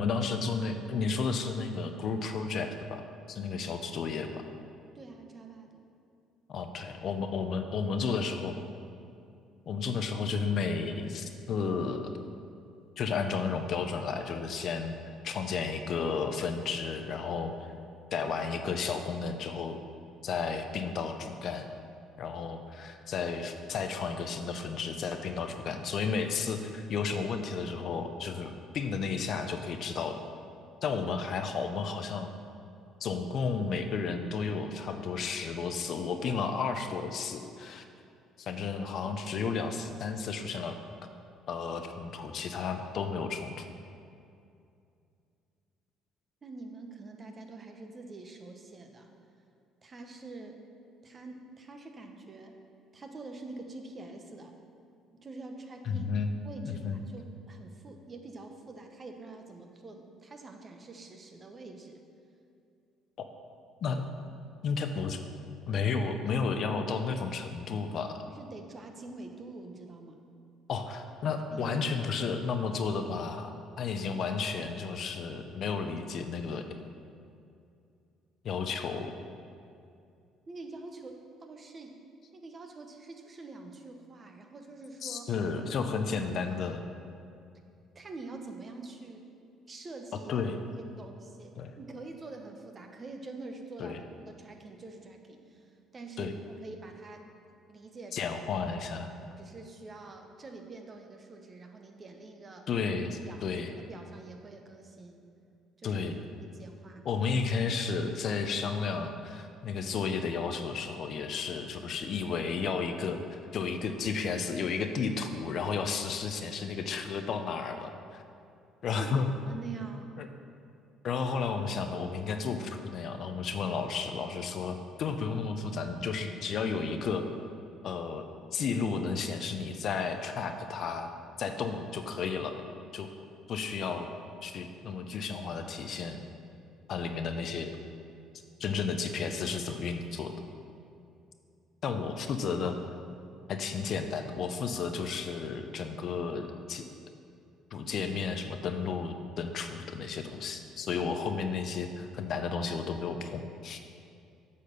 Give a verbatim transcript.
我当时做那，你说的是那个 group project 吧？是那个小组作业吧？对啊，Java 的。哦，对，我们我们我们做的时候，我们做的时候就是每一次就是按照那种标准来，就是先创建一个分支，然后改完一个小功能之后，再并到主干，然后再再创一个新的分支，再并到主干。所以每次有什么问题的时候，就是并的那一下就可以知道了。但我们还好，我们好像总共每个人都有差不多十多次，我并了二十多次，反正好像只有两三次出现了呃冲突，其他都没有冲突。那你们可能大家都还是自己手写的，他是他他是感觉他做的是那个 G P S 的，就是要 tracking 位置吧，就很复也比较复杂，他也不知道要怎么做，他想展示实时的位置。那应该不是，没有没有要到那种程度吧？就是得抓经纬度，你知道吗？哦，那完全不是那么做的吧？他已经完全就是没有理解那个要求。那个要求倒是那个要求其实就是两句话，然后就是说是就很简单的。看你要怎么样去设计哦，对这个东西，对你可以做的很复杂，可以真的是做到对的 tracking 就是 tracking，但是对，你可以把它理解成简化一下，只是需要这里变动一个数值，然后你点另一个表，对对那个表上也会更新，就是对。很简化。我们一开始在商量那个作业的要求的时候，也是就是以为要一个有一个 G P S，有一个地图，然后要实时显示那个车到哪儿了，然后啊，那样然后后来我们想着我们应该做不出那样，然后我们去问老师，老师说根本不用那么复杂，你就是只要有一个呃记录能显示你在 track 它在动就可以了，就不需要去那么具象化的体现它里面的那些真正的 G P S 是怎么运作的。但我负责的还挺简单的，我负责就是整个界主界面什么登录、登出的那些东西，所以我后面那些很难的东西我都没有碰。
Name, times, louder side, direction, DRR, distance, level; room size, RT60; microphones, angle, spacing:
voice 1, 0.0-3.0 3.3-4.4 6.5-8.6 9.7-12.1 13.0-17.5 18.1-19.8 20.2-21.7 22.2-30.2 30.8-32.3 33.0-37.8 38.4-40.8 41.5-43.7 55.9-56.3 56.6-57.0 63.2-63.3 63.8-64.1 64.6-65.2 65.7-68.2 70.7-76.7 78.4-79.1 85.0-86.8 90.3-90.6 91.6-91.7 93.8-94.0 96.2-96.3 98.1-99.1 102.7-103.7 105.8-106.2 107.0-118.2 118.8-119.3 120.2-120.3 121.0-127.2 127.8-128.2 128.5-131.1 131.4-132.6 132.9-133.1 133.5-134.1 134.4-136.2 136.9-137.7 138.6-140.3 141.8-142.8 143.5-146.8 147.7-153.8, left 5 dB, 60° left, 7 dB, 0.6 m, -33 dB
voice 2, 4.9-5.9 46.4-49.1 49.8-50.6 51.0-52.6 52.9-54.6 55.2-56.1 56.4-62.0 68.2-70.3 71.5-72.1 80.5-82.0 82.3-85.3 86.2-86.5 87.9-89.3 89.7-90.3 90.7-97.3 97.7-98.4 99.4-102.7 103.2-105.3 105.8-107.1 119.0-120.2, right 3 dB, 35° right, 4 dB, 1.0 m, -46 dB
8.4 x 4.2 x 6.7 m, 2.5 s
supercardioid pair, 80°, 0 cm